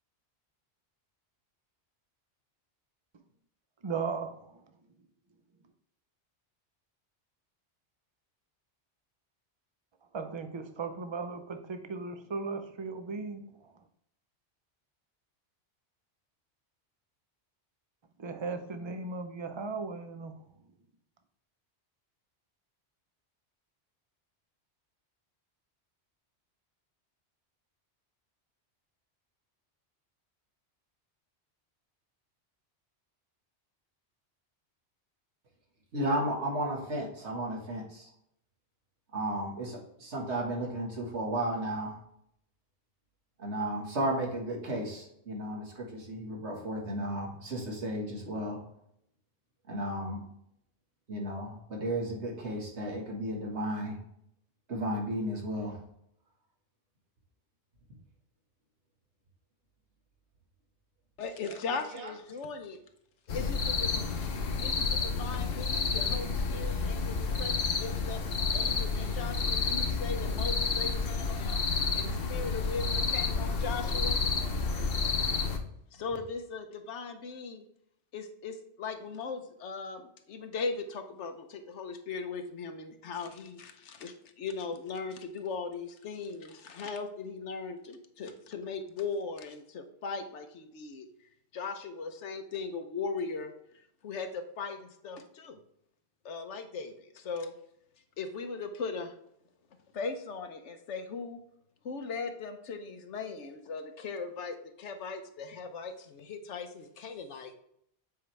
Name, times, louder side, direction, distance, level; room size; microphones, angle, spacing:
voice 1, 3.8-4.4 10.1-13.4 18.2-20.4, right 4 dB, 35° right, 0.5 m, -36 dB
voice 2, 35.9-38.1 39.1-41.9 43.4-48.6 49.7-50.2 51.1-54.0 54.7-55.8 61.9-62.1, right 1 dB, 75° right, 1.9 m, -34 dB
voice 3, 61.2-62.8 63.3-64.1 64.6-68.2 68.5-74.2 75.9-77.6 78.1-91.1 91.5-93.5 94.0-95.6 96.2-97.5 98.2-99.1 99.9-101.4 101.8-107.5, left 4 dB, 85° left, 1.1 m, -38 dB
sound 1, 63.3-75.6, left 4 dB, 60° left, 1.0 m, -30 dB
7.7 x 4.7 x 3.2 m
omnidirectional pair, 1.2 m